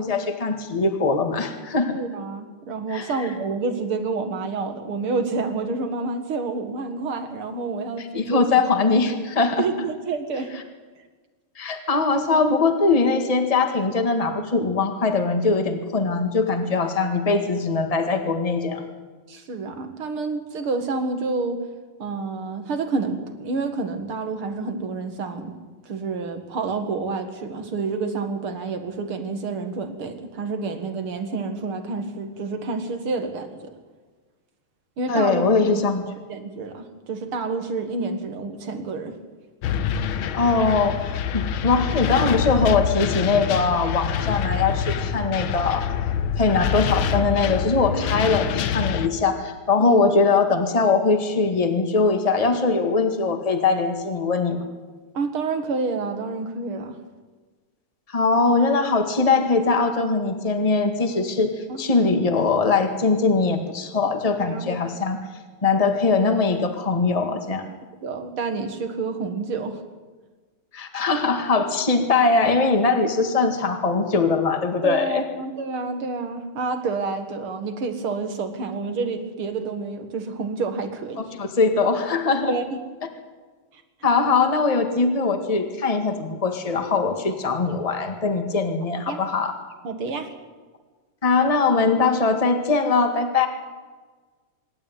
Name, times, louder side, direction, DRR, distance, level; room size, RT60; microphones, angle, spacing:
voice 1, 0.0-2.0 2.9-3.1 8.0-9.6 11.6-18.8 35.1-36.0 40.3-45.9 46.4-54.6 58.1-65.2 65.6-67.6 70.7-75.2 81.4-82.6 84.0-89.6 91.2-93.5, left 4 dB, 20° left, 6 dB, 1.8 m, -21 dB
voice 2, 1.9-8.4 9.6-10.5 19.3-21.6 22.0-25.6 25.9-33.6 35.0-35.8 36.1-39.2 49.8-50.0 55.1-57.0 61.7-61.8 64.4-64.8 68.0-69.8 74.8-81.3 82.5-82.6 83.7-83.8 89.1-89.2 89.8-90.3, right 4 dB, 80° right, 7 dB, 2.9 m, -28 dB
sound 1, 39.6-49.1, left 8 dB, 75° left, 1.7 m, -26 dB
26.0 x 12.0 x 9.3 m, 1.4 s
omnidirectional pair, 2.3 m